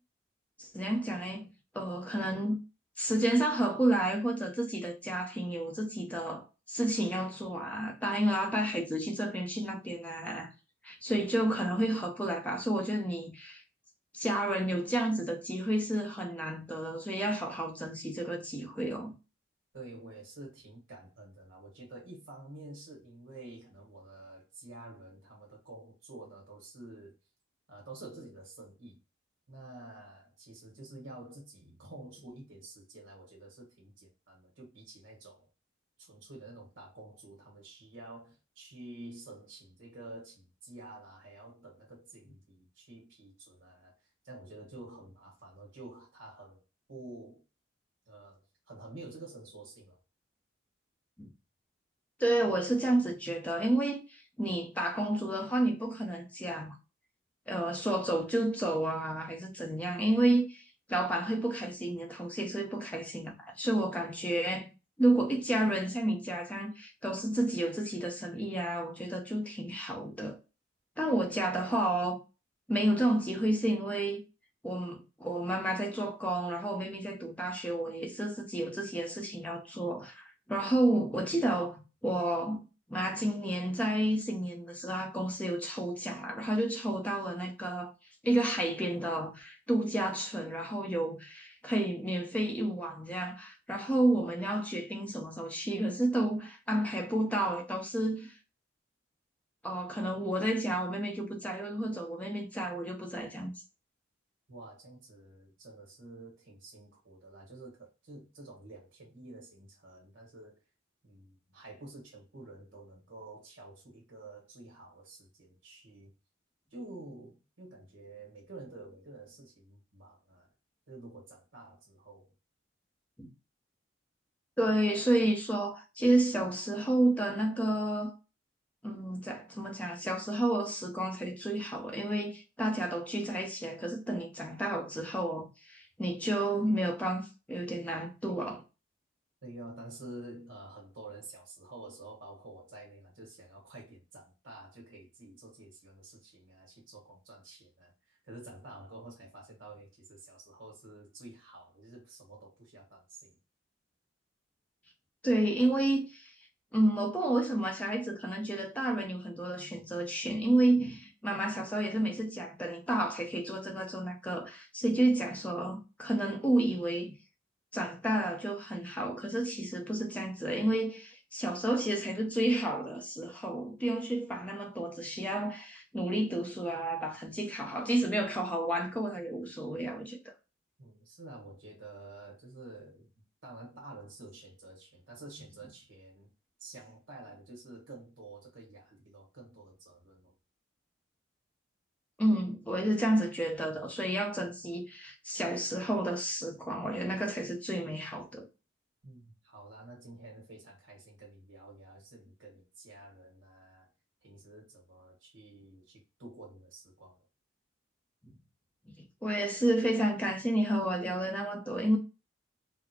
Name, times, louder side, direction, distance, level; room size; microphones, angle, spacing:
voice 1, 0.6-1.5 1.7-2.6 3.0-10.5 10.8-13.6 14.1-19.1 51.2-51.3 52.2-56.8 57.5-64.7 65.0-70.4 71.0-72.2 72.7-74.2 74.6-82.6 82.9-87.9 88.2-98.3 99.6-103.5 123.2-123.3 124.6-128.1 128.8-138.6 155.2-156.3 156.7-167.2 167.7-180.2 192.2-198.5 209.2-212.0, right 1 dB, 5° left, 0.7 m, -31 dB
voice 2, 19.7-27.1 27.7-29.0 29.5-35.5 36.0-43.9 44.2-46.6 46.9-47.4 48.1-50.0 104.5-110.5 111.0-116.1 116.7-120.5 120.9-122.3 139.4-153.3 180.8-183.1 183.4-186.3 186.6-190.3 199.0-203.9 204.2-207.2, right 2 dB, 85° right, 1.5 m, -49 dB
4.0 x 2.2 x 2.9 m
head